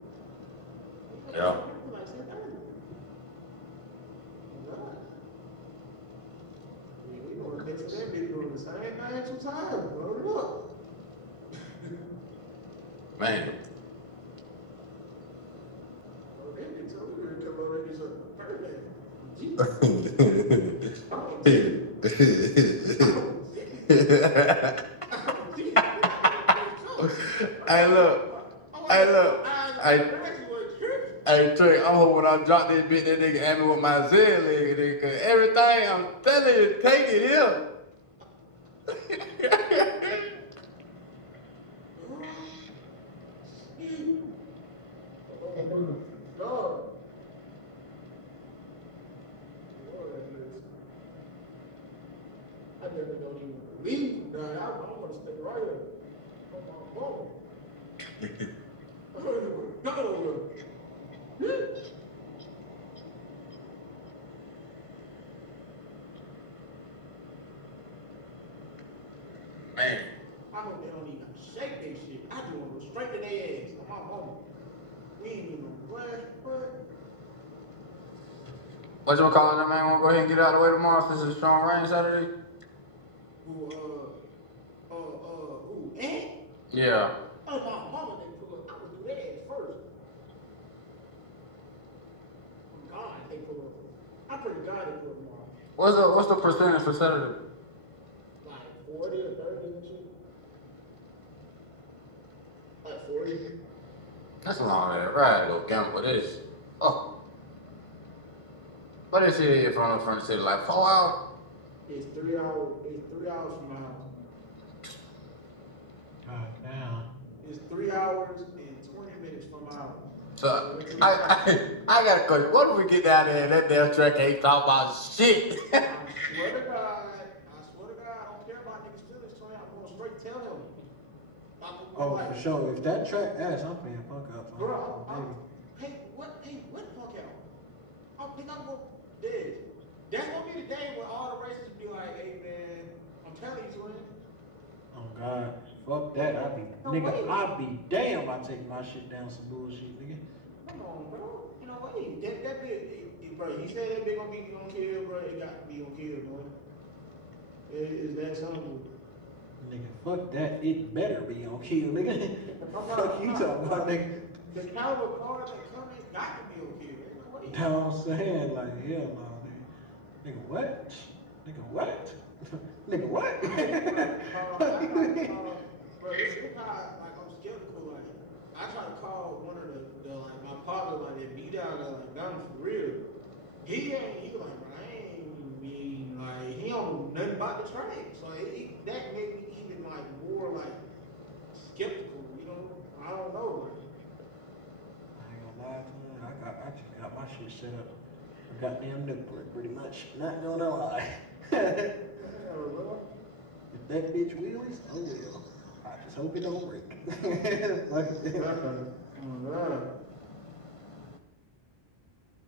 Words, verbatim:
Ja. We gonna catch that bitch doing the same thing two times. Load it up. Man. Oh, they didn't tell me to come over and Hey look, hey look, I, I Trey, I'm hoping when I drop this bitch, that nigga at me with my Z leg, nigga, cause everything I'm telling you, take it here. I never don't even leave. Nah, I, I want to stay right here on my phone. I don't even go. Man. I hope they don't even shake that shit. I just want to go straight to their ass on my phone. We ain't even no flash, but. What you calling that man? Want to go ahead and get out of the way tomorrow since it's strong rain Saturday? Who, uh, uh, uh, who, Ant? Yeah. Oh, my mama didn't pull up. I would do that first. Oh, God, they pull up. I pray to God they pull up tomorrow. What's the, what's the percentage for Saturday? Like forty or thirty and shit. Like forty. That's a long way to ride, though, gamble with this. Oh. What is it from the front city? Like four hours? It's three hours. It's three hours from my house. God damn. It's three hours and twenty minutes from my house. So I, I, I got a question. What if we get down there and that damn truck ain't talking about shit? I swear to God, I swear to God, I don't care about niggas feelings, Tony. I'm going to straight tell him. Oh, like, for sure. If that track ass, I'm paying fuck up. Bro, I'm, I'm, hey, what? Hey, what fuck out? I think I'm going to dead. That's gonna be the day when all the racists be like, hey man, I'm telling you, twin. Oh God, fuck that. I be no nigga, I be damn I take my shit down some bullshit, nigga. Come on, bro. You know what? That that bitch, bro, he said that bitch gonna be gonna kill, bro. It got to be gonna kill, bro. It is that something. Nigga, fuck that. It better be on kill, nigga. Fuck you talking about, nigga. The caliber cars that come in got to be on kill. You know what I'm saying? Like, hell no, nigga. Nigga, what? Nigga, what? Nigga, what? uh, uh, uh, bro, this is how, like, I'm skeptical. Like, I try to call one of the, the like, my partner, like, that be down there, like, down for real. He ain't, he like, bro, I ain't mean, like, he don't know nothing about the track. So it, it, that made me even, like, more, like, skeptical, you know? I don't know. Like, I ain't gonna lie to you. I got, I just got my shit set up. Goddamn Newport, pretty much. Not gonna lie. If that bitch wheelies, I will. I just hope it don't break. Like,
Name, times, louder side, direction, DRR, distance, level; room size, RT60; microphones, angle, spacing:
voice 1, 1.1-2.5 4.5-5.0 7.0-10.5 11.5-11.9 16.3-18.9 19.1-19.5 21.1-21.7 23.0-24.0 25.1-27.1 27.6-28.4 28.7-31.1 39.2-39.3 41.9-42.4 43.4-44.1 45.3-46.0 46.4-46.9 49.8-50.5 52.8-55.8 56.5-57.2 59.1-60.4 61.4-61.7 70.5-74.3 75.1-76.7 83.4-84.1 84.9-86.2 87.5-89.7 92.7-93.7 94.3-95.4 98.4-100.0 102.8-103.4 111.9-114.0 117.4-120.0 120.5-121.7 125.8-130.6 131.6-132.3 134.5-135.3 135.8-137.4 138.2-138.8 139.2-139.5 140.1-142.8 143.2-144.0 146.2-146.5 146.8-147.3 150.7-156.5 157.7-158.8 162.7-163.8 164.5-167.6 173.4-174.1 174.3-175.6 176.0-178.1 178.5-182.9 183.7-190.8 191.5-193.8 202.2-203.0 208.4-208.8 209.2-209.9, right 1 dB, 5° right, -6 dB, 4.9 m, -37 dB
voice 2, 19.6-20.9 21.4-21.7 22.0-23.1 23.9-24.7 27.0-28.2 28.9-29.3 29.8-30.0 31.3-37.5 39.4-40.3 44.1-44.2 45.7-45.9 69.8-70.0 79.1-82.2 86.7-87.1 95.8-97.3 104.5-106.2 106.8-106.9 109.1-111.1 120.4-120.6 121.0-121.6 121.9-125.4 125.7-125.8 126.2-126.5 176.1-176.3, left 1 dB, 35° left, 5 dB, 0.9 m, -22 dB
voice 3, 116.2-117.1 131.9-135.3 144.9-150.2 159.6-162.5 162.9-164.0 167.4-169.6 170.2-171.1 171.4-172.1 172.4-172.6 172.9-175.6 195.1-197.8 198.5-202.4 203.9-205.4 205.8-208.4, right 1 dB, 65° right, -2 dB, 2.7 m, -33 dB
14.5 x 11.0 x 4.4 m, 0.79 s
omnidirectional pair, 1.1 m